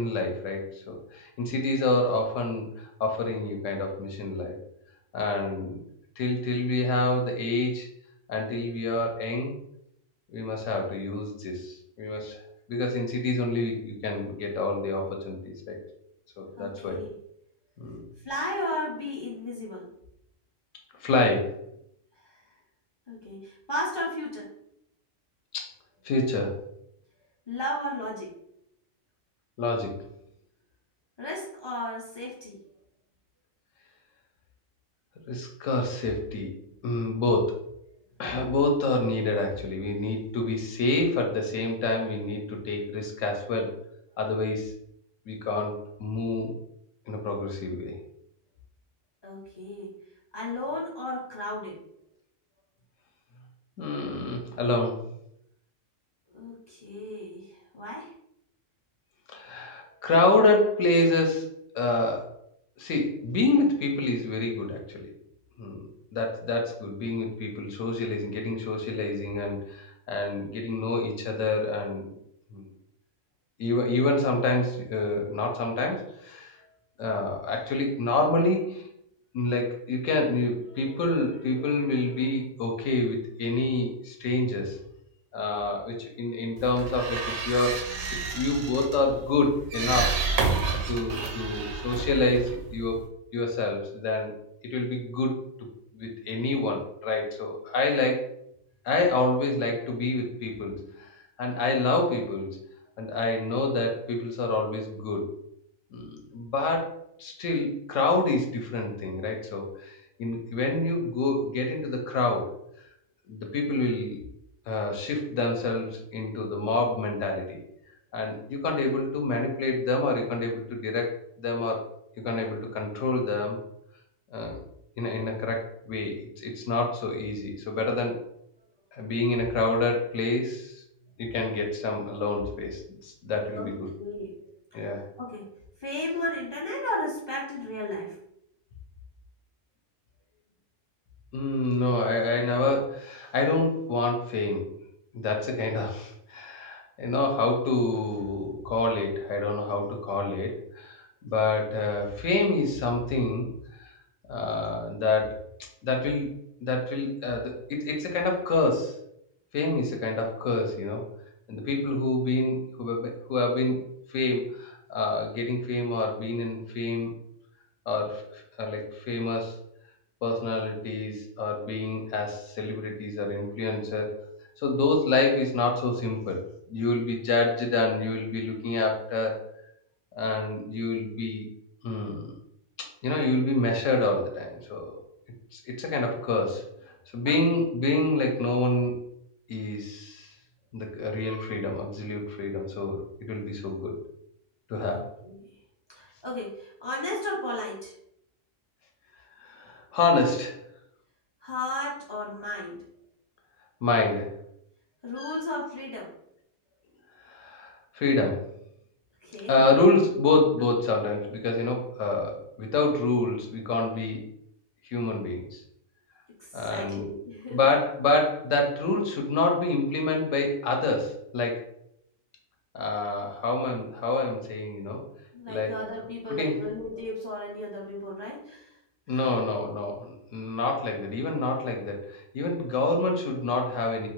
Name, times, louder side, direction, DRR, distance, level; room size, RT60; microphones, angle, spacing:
voice 1, 0.0-4.6 5.1-5.8 6.2-7.9 8.3-9.6 10.3-12.4 12.7-15.8 16.4-17.0 17.8-18.0 21.0-21.6 25.5-25.7 26.0-26.6 29.6-30.0 35.3-36.5 36.8-37.6 38.2-43.7 44.2-44.7 45.3-46.6 47.1-48.0 53.8-55.0 59.3-62.3 62.8-65.1 65.6-65.9 66.1-72.1 72.5-72.7 73.6-76.5 77.0-78.9 79.3-84.8 85.3-87.8 88.3-93.0 93.3-94.3 94.6-95.3 95.9-98.2 98.8-101.1 101.4-102.6 103.0-105.3 105.9-112.5 113.3-114.2 114.7-117.6 118.1-121.8 122.2-123.6 124.3-124.6 125.0-128.2 128.9-130.8 131.2-133.9 134.7-135.0 141.3-144.7 145.1-153.5 153.8-153.9 154.3-155.4 155.8-156.3 156.6-159.0 159.5-161.0 161.5-163.8 164.1-167.1 167.9-169.6 170.2-174.2 174.6-179.4 180.1-181.5 181.8-182.3 182.8-185.0 185.5-186.7 187.1-189.0 189.5-190.3 190.7-193.9 194.7-195.1 199.4-200.6 203.8-204.3 205.2-205.4 207.2-208.5 209.5-214.2 214.8-215.6 216.5-217.0 217.5-221.7 222.7-225.0 225.5-225.7 226.3-226.6 229.1-234.1, left 2 dB, 75° left, 2 dB, 1.0 m, -27 dB
voice 2, 16.6-17.1 18.2-19.9 22.2-22.4 23.1-24.5 27.5-28.4 31.2-32.6 49.2-50.0 50.3-51.8 56.3-58.1 133.5-133.7 134.0-134.3 134.7-135.4 135.8-138.2 187.2-187.3 194.8-195.5 195.9-197.9 201.4-202.8 205.0-206.1 209.2-209.7 216.4-217.7 225.3-228.8 229.1-229.3, left 1 dB, 40° left, -5 dB, 0.3 m, -34 dB
sound 1, 86.6-93.1, right 4 dB, 90° right, 1.0 m, -30 dB
2.5 x 2.4 x 3.0 m, 0.74 s
omnidirectional pair, 1.4 m